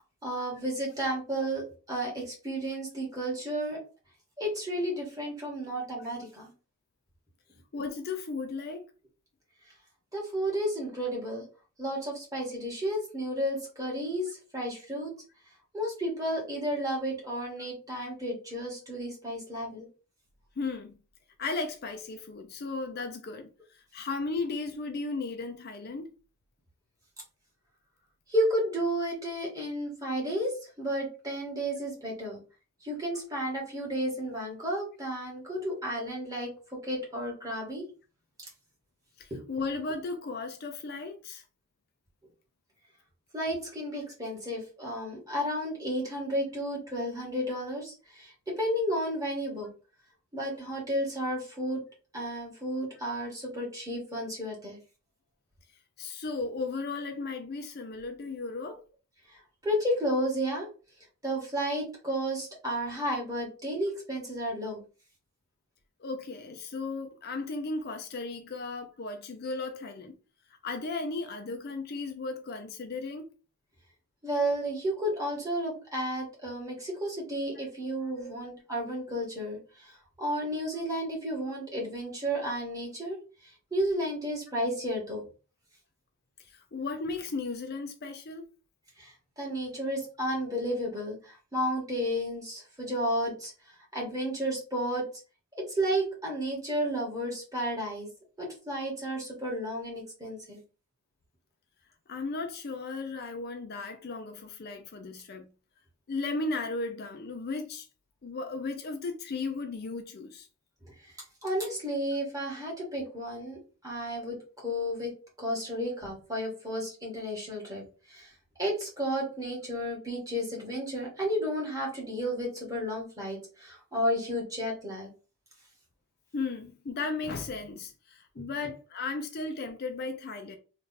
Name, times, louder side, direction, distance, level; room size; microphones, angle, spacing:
voice 1, 0.2-3.8 4.4-6.5 10.1-11.4 11.8-15.1 15.7-19.9 28.3-32.4 32.8-37.8 39.3-39.4 43.3-49.7 50.3-51.8 52.1-54.8 59.3-60.7 61.2-64.8 74.2-83.2 83.4-85.2 89.0-93.5 93.9-95.0 95.7-98.1 98.4-100.6 111.0-115.1 115.4-118.3 118.6-125.1 128.4-128.5, equal, 15° right, 1.5 m, -32 dB
voice 2, 7.7-8.9 20.6-21.0 21.4-23.5 23.9-26.1 39.2-41.4 56.0-58.8 66.0-70.2 70.6-73.2 78.2-78.3 86.5-88.5 102.1-105.5 106.1-107.9 108.2-110.5 126.3-130.6, left 3 dB, 50° left, 0.5 m, -35 dB
3.2 x 2.5 x 4.0 m
head